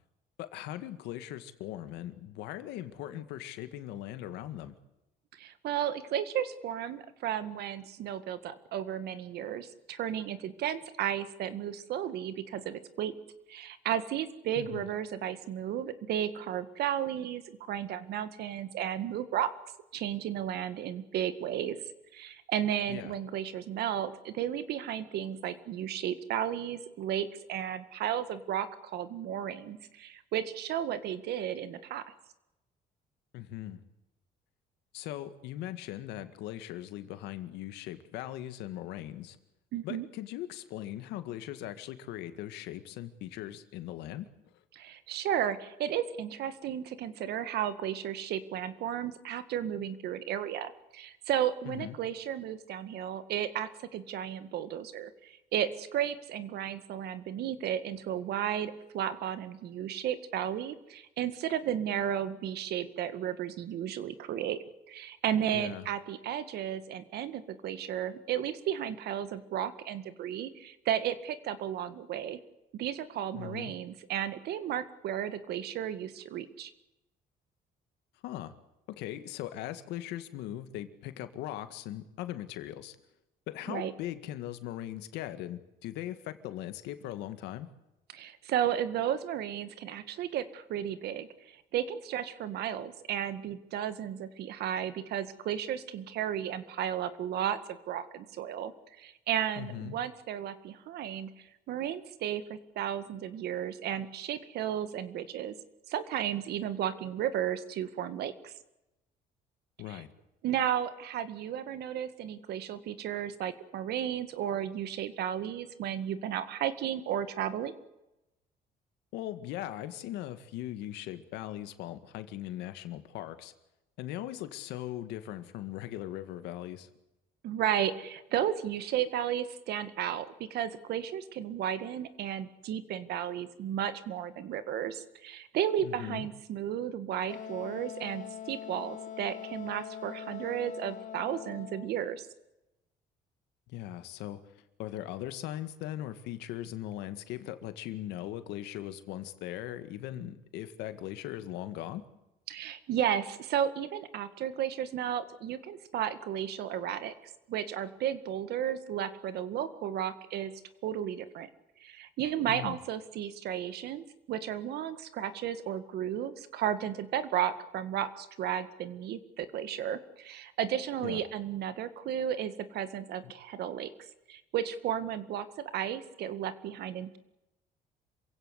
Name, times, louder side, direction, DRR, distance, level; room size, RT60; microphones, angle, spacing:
voice 1, 0.4-4.8 14.6-14.8 22.9-23.2 33.3-33.8 34.9-39.4 39.8-44.3 51.6-52.0 65.5-65.9 73.3-73.7 78.2-78.5 78.9-83.0 83.5-87.7 99.6-100.0 109.8-110.1 119.1-123.5 124.0-126.9 135.8-136.3 143.7-144.4 144.8-152.0 162.5-162.8 171.0-171.2, left 13 dB, 90° left, 10 dB, 1.9 m, -39 dB
voice 2, 5.4-13.1 13.5-19.5 19.9-21.8 22.1-28.7 28.9-32.0 39.7-40.1 44.7-64.6 64.9-72.4 72.7-76.7 83.7-83.9 88.1-98.7 99.0-105.5 105.9-108.5 109.9-110.0 110.4-117.7 127.4-142.2 152.5-160.5 160.8-161.5 161.8-173.9 174.3-175.5 175.7-177.2, right 10 dB, 75° right, 12 dB, 1.9 m, -33 dB
Wind instrument woodwind instrument, 137.3-142.0, left 9 dB, 50° left, 0.8 m, -42 dB
27.0 x 16.5 x 8.2 m, 0.94 s
cardioid pair, 110°, 17 cm